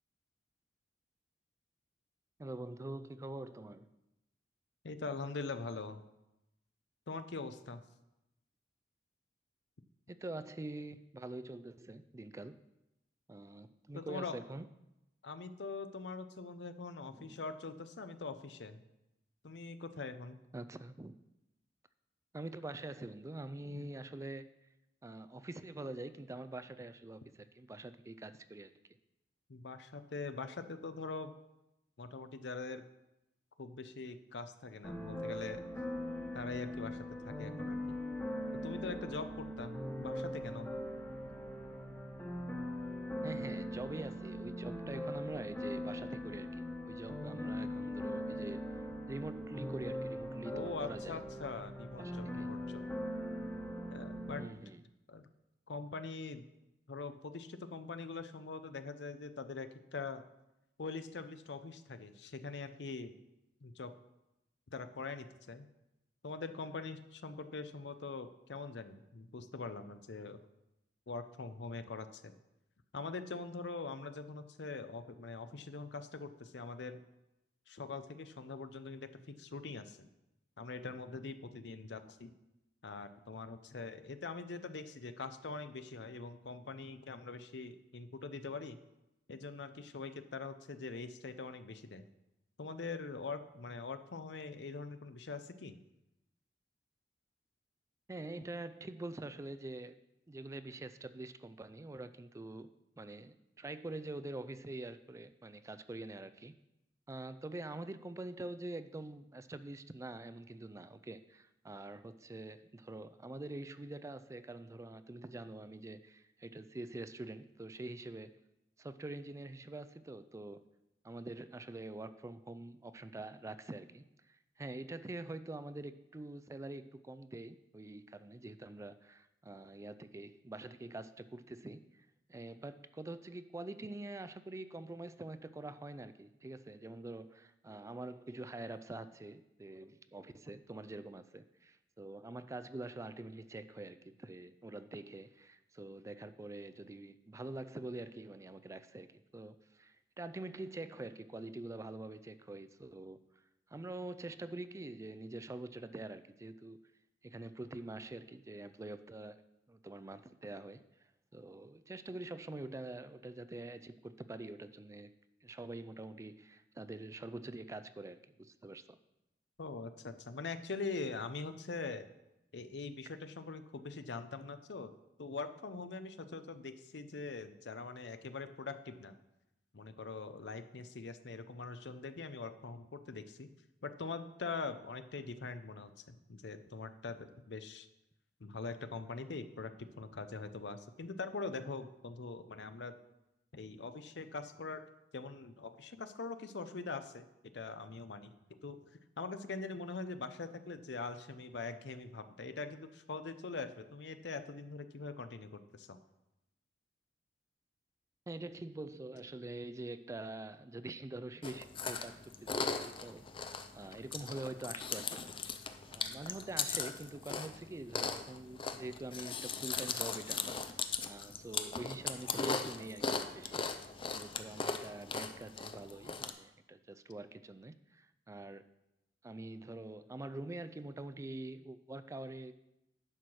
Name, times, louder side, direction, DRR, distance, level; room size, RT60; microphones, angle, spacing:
voice 1, 2.4-3.9 10.1-12.6 13.3-14.7 17.1-17.4 20.5-21.2 22.3-24.5 25.0-28.7 43.2-51.2 52.0-52.5 54.4-54.8 98.1-100.0 100.3-106.5 107.1-118.4 118.8-120.6 121.0-153.2 153.7-156.8 157.2-159.4 159.7-160.8 161.3-165.1 165.4-169.0 185.4-185.5 208.3-215.3 215.8-223.6 224.1-228.7 229.2-232.6, right 2 dB, 15° right, 13 dB, 0.3 m, -45 dB
voice 2, 4.8-6.0 7.1-7.8 14.0-14.4 15.2-18.8 19.4-20.4 23.7-23.9 29.5-31.3 32.0-32.8 33.6-35.6 36.3-38.0 38.6-40.7 50.5-52.8 53.9-54.4 55.1-55.3 55.7-56.5 56.9-60.2 60.8-63.1 63.6-63.9 64.7-65.7 66.2-70.4 71.1-72.3 72.9-77.0 77.7-80.1 80.6-82.3 82.8-88.8 89.3-92.1 92.6-95.8 169.6-172.1 172.5-174.9 175.2-179.1 179.7-183.5 183.8-187.9 188.4-193.0 193.5-194.8 195.1-197.3 197.5-198.3 198.6-198.8 199.2-206.0, left 4 dB, 80° left, 11 dB, 0.6 m, -43 dB
sound 1, 34.8-54.4, equal, 10° left, 1.2 m, -41 dB
Chewing mastication, 211.4-226.3, left 5 dB, 30° left, 0.5 m, -39 dB
11.0 x 4.7 x 6.2 m, 0.90 s
head